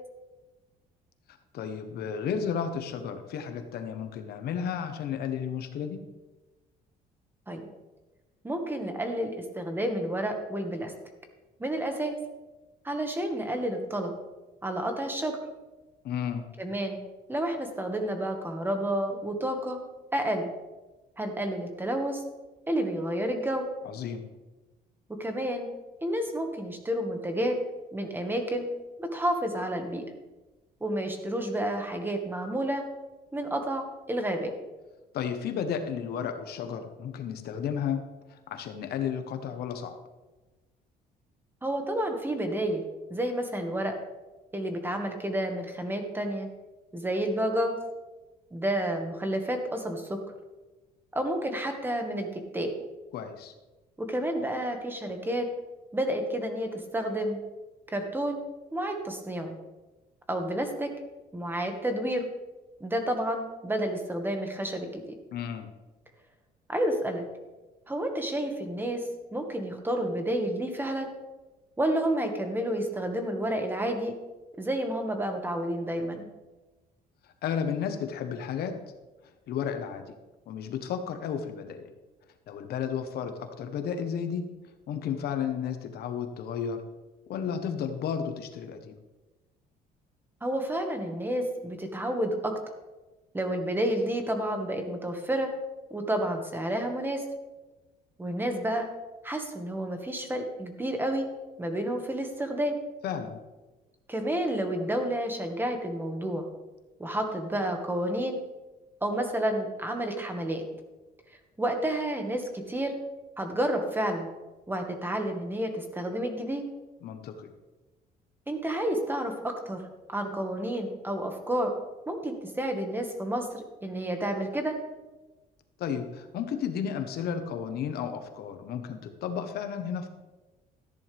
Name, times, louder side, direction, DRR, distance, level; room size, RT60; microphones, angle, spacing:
voice 1, 1.5-6.0 16.0-16.5 23.8-24.2 35.1-38.0 38.3-39.9 53.1-53.5 65.3-65.7 77.4-78.7 79.5-80.1 80.5-81.9 82.5-84.5 84.9-86.8 87.3-89.0 103.0-103.4 117.0-117.5 125.8-130.1, left 7 dB, 70° left, 7 dB, 1.3 m, -33 dB
voice 2, 8.4-10.9 11.6-12.2 12.8-14.1 14.6-15.4 16.6-17.0 17.3-19.8 20.1-20.5 21.2-22.2 22.7-23.7 25.2-25.7 26.0-27.6 27.9-28.7 29.0-30.0 30.8-32.8 33.3-34.5 41.6-42.8 43.1-44.0 44.5-46.5 46.9-47.8 48.5-50.2 51.1-52.7 54.0-55.5 55.9-57.4 57.9-58.4 58.7-59.6 60.3-60.9 61.3-62.3 62.8-65.1 66.7-67.3 67.9-69.0 69.3-71.1 71.8-74.1 74.6-76.3 90.4-92.5 93.3-95.5 95.9-97.2 98.2-98.9 99.2-101.3 101.6-102.7 104.1-106.5 107.0-108.4 109.0-110.6 111.6-112.9 113.4-114.3 114.7-116.7 118.5-119.8 120.1-121.7 122.1-124.8, right 1 dB, 10° right, 4 dB, 1.8 m, -30 dB
14.0 x 10.5 x 3.5 m, 1.1 s
cardioid pair, 110°, 17 cm